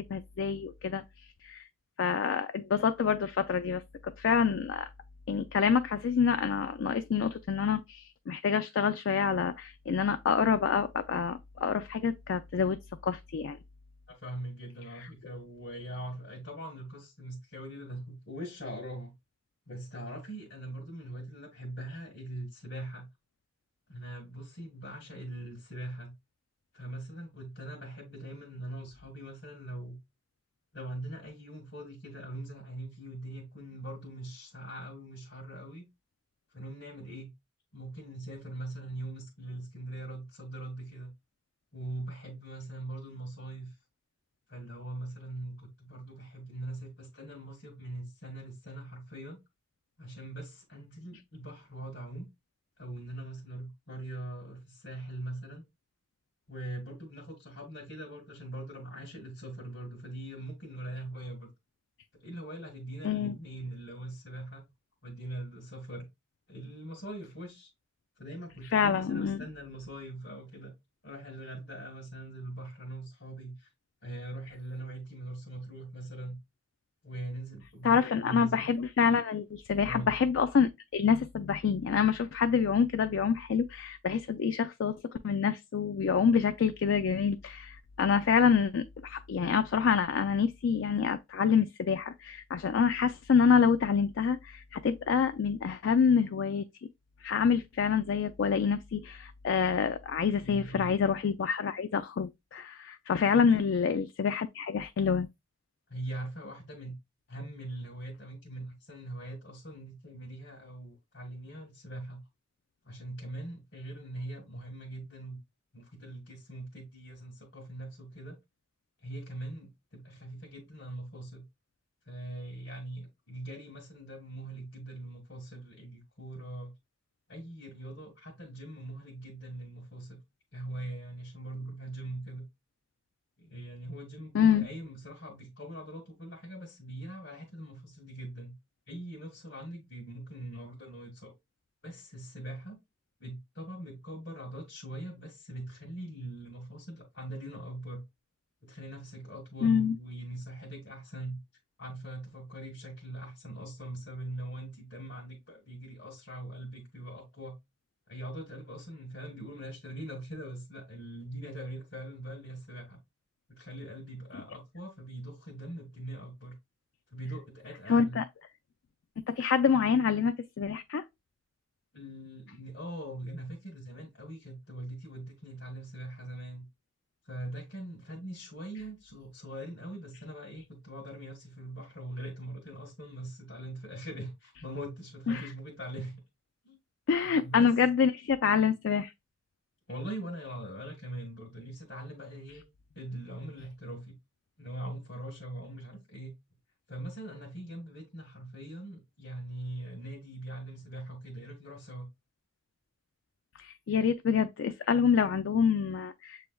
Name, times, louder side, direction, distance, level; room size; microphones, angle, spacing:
voice 1, 0.1-1.0 1.4-1.7 2.0-4.9 5.3-12.8 13.0-13.6 15.0-15.1 63.0-63.3 68.7-69.4 77.8-85.0 85.2-96.6 97.2-105.3 134.3-134.7 149.6-150.0 167.9-168.2 169.3-171.0 185.3-185.5 187.1-189.1 203.6-206.5, left 6 dB, 85° left, 0.4 m, -27 dB
voice 2, 14.1-19.1 19.7-23.1 23.9-26.1 26.7-30.0 30.7-35.9 36.5-37.3 37.7-41.1 41.7-43.7 44.5-49.4 50.0-52.3 52.8-55.6 56.5-61.5 62.2-64.6 65.0-66.1 66.5-67.7 68.2-70.7 71.0-73.7 74.0-76.4 77.0-78.7 79.9-80.1 100.4-100.9 103.4-103.6 105.9-107.0 107.3-112.2 112.8-115.4 115.7-118.4 119.0-121.4 122.1-126.7 127.3-130.2 130.5-132.4 133.4-138.5 138.9-141.3 141.8-142.8 143.2-148.0 148.6-151.4 151.8-157.5 158.1-163.0 163.5-166.5 167.1-168.2 171.9-176.7 177.2-186.2 186.6-186.8 187.2-187.7 189.9-192.6 192.9-194.1 194.6-196.3 196.9-202.1, right 1 dB, 65° left, 1.5 m, -42 dB
6.9 x 3.2 x 2.2 m
head